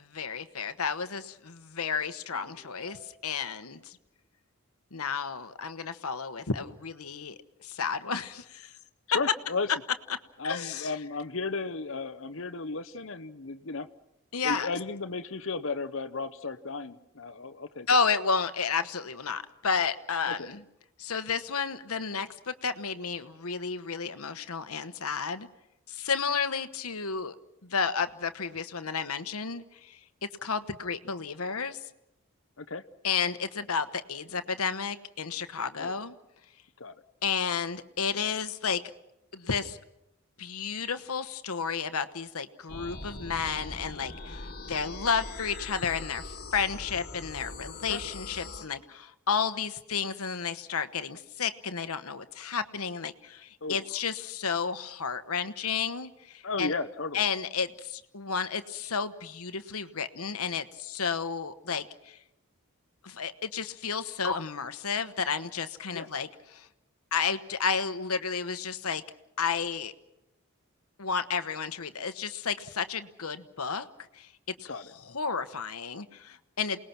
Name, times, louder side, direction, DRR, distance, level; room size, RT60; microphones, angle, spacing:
voice 1, 0.0-4.0 4.9-8.7 10.1-10.2 10.4-10.9 14.3-14.7 17.9-20.6 21.0-25.5 25.9-27.4 27.6-30.0 30.4-31.8 33.0-36.1 37.2-38.8 39.3-39.8 40.4-56.7 57.1-62.2 63.0-66.7 67.1-69.0 69.4-69.9 71.0-73.9 74.1-74.3 74.6-76.8, left 5 dB, 80° left, 10 dB, 1.2 m, -32 dB
Ringtone, 2.3-3.5, right 2 dB, 10° right, 6.9 m, -57 dB
voice 2, 9.1-9.7 10.4-13.9 14.4-17.9 20.3-20.5 32.6-32.8 35.8-35.9 36.8-36.9 47.9-48.0 53.6-53.8 56.4-57.3 65.9-66.1 74.6-74.9, left 3 dB, 60° left, 11 dB, 1.0 m, -34 dB
sound 1, 42.7-48.7, left 3 dB, 45° left, 2.6 m, -41 dB
28.5 x 19.5 x 5.9 m, 0.86 s
head